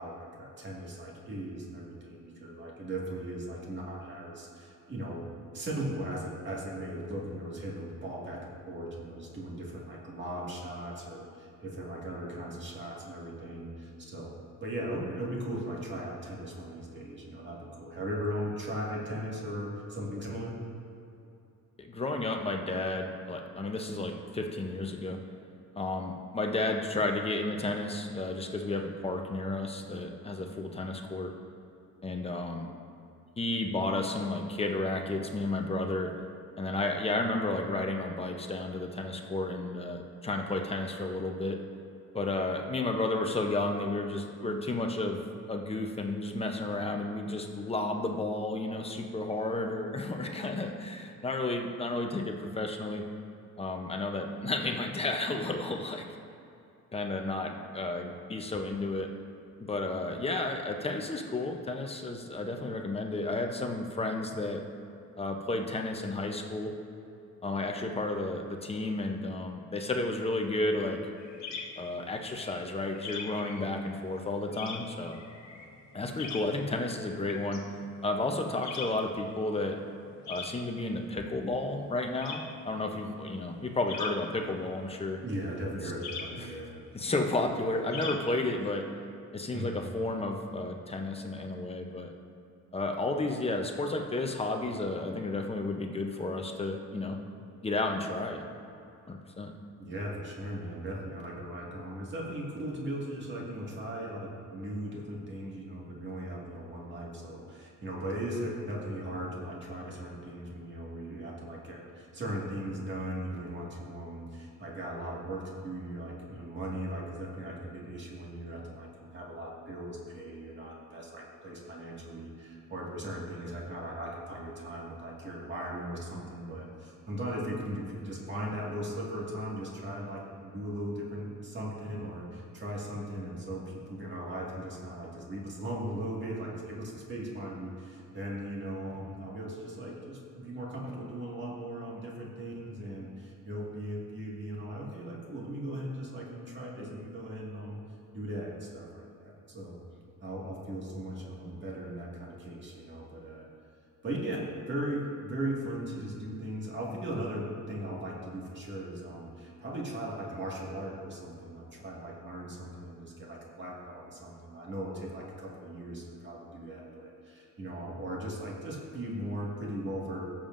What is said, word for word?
how like uh, tennis like is and everything because like it definitely is like not as you know simple as it, as it may look when it was hitting the ball back and forth. You know, just doing different like lob shots or different like other kinds of shots and everything. So, but yeah, it'll, it'll be cool to like try out tennis one of these days. You know, that'd be cool. Have you ever tried like tennis or something similar? Growing up, my dad, like, I mean, this is like fifteen years ago. Um, my dad tried to get into tennis uh, just because we have a park near us that has a full tennis court, and um, he bought us some like kid rackets, me and my brother, and then I, yeah, I remember like riding our bikes down to the tennis court and uh, trying to play tennis for a little bit. But uh, me and my brother were so young that we were just we were too much of a goof and just messing around, and we just lob the ball, you know, super hard or, or kind of not really not really take it professionally. Um, I know that that made my dad a little like kind of not uh, be so into it, but uh, yeah, uh, tennis is cool. Tennis is I definitely recommend it. I had some friends that uh, played tennis in high school. Um, I actually part of the, the team, and um, they said it was really good, like uh, exercise, right? Because you're running back and forth all the time, so that's pretty cool. I think tennis is a great one. I've also talked to a lot of people that Uh, seem to be into pickleball right now. I don't know if you you know you've probably heard about pickleball. I'm sure. Yeah, definitely heard about it. It's so popular. I've never played it, but it seems like a form of uh, tennis in, in a way. But uh, all these yeah sports like this, hobbies, uh, I think it definitely would be good for us to you know get out and try. one hundred percent. Yeah, for sure, man. Definitely, I like it. Like, um, it's definitely cool to be able to just like you know try like new different things. You know, but we only have you know one life, so you know. But it is definitely hard to like try certain things when you know where you have to like get certain things done. You want to um like got a lot of work to do. You're like you know money like is definitely like a big issue when you have to like have a lot of bills to pay. You're not in the best like place financially, or for certain things like not like I can find your time with like your environment or something. But sometimes I think when you can just find that little sliver of time, just try to like do a little different something or try something, and so people in our life can just kind of like just leave us alone a little bit, like just give us some space, finally. Then you know um, I'll be able to just like just be more comfortable doing a lot more um different things, and you know be be being like okay like cool, let me go ahead and just like try this, let me go ahead and um do that and stuff like that. So I'll, I'll feel so much um, better in that kind of case, you know. But uh, but yeah, very very fun to just do things. I'll think another thing I'd like to do for sure is um probably try like martial art or something. I'll try to like learn something and just get like a black belt or something. I know it'll take like a couple of years to probably do that, but you know, or just like just be more pretty well versed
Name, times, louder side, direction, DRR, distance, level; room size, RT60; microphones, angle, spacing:
voice 1, 0.0-5.3 5.5-8.4 8.7-20.6 85.2-86.8 89.5-89.8 99.8-147.8 148.1-149.8 150.2-153.5 154.0-170.2, right 1 dB, 35° right, -3 dB, 1.9 m, -38 dB
voice 2, 21.8-25.2 25.8-31.3 32.0-32.7 33.4-36.1 36.6-41.6 42.1-45.2 45.5-53.1 53.6-56.0 56.9-59.1 59.6-64.6 65.2-66.7 67.4-71.0 71.8-75.2 75.9-77.6 78.0-79.8 80.3-85.2 86.4-86.5 86.9-88.8 89.3-92.1 92.7-97.2 97.6-98.4 99.1-99.5, left 2 dB, 20° left, 3 dB, 0.7 m, -32 dB
sound 1, 71.2-88.8, left 5 dB, 55° left, 1.3 m, -44 dB
16.0 x 7.2 x 2.5 m, 2.7 s
cardioid pair, 160°, 33 cm